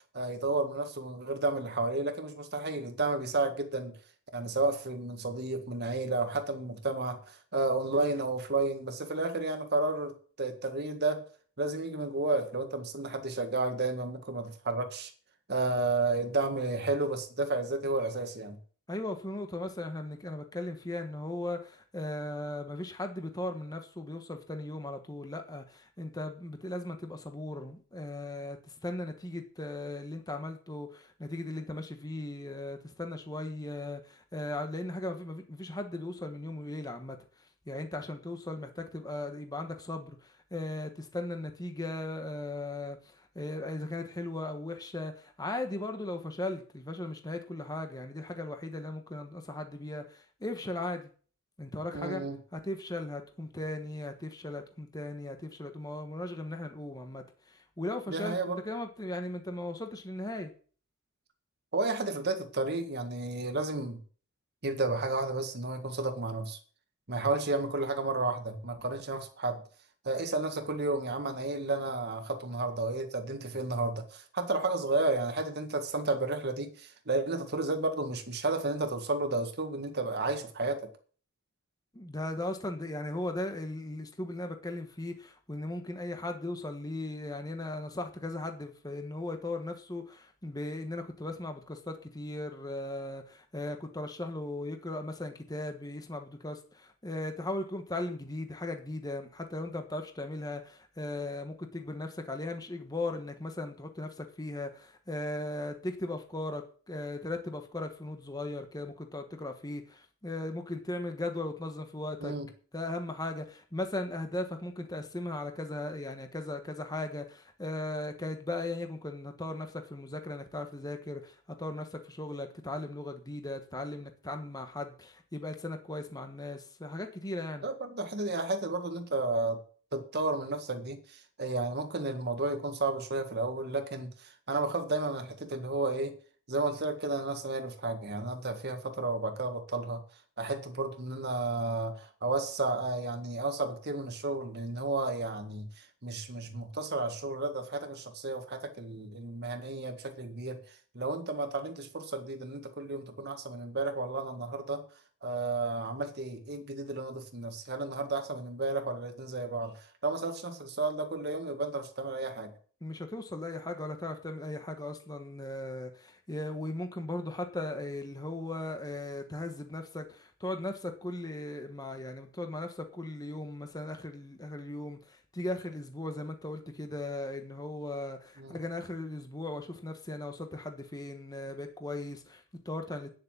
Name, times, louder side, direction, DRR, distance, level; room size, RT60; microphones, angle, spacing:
voice 1, 0.1-4.0 4.3-11.2 11.6-15.1 15.5-18.6 51.9-52.4 58.1-58.6 61.7-64.0 64.6-66.6 67.1-69.6 70.0-80.9 112.2-112.5 127.6-129.6 129.9-136.1 136.5-140.0 140.4-150.6 150.9-154.8 155.2-162.5 178.4-178.6, right 3 dB, 50° right, 7 dB, 1.8 m, -32 dB
voice 2, 18.9-51.1 51.6-52.2 52.5-58.4 58.6-60.5 81.9-112.3 112.7-127.6 162.8-183.1, left 2 dB, 20° left, 6 dB, 1.3 m, -38 dB
9.7 x 7.7 x 7.5 m, 0.42 s
head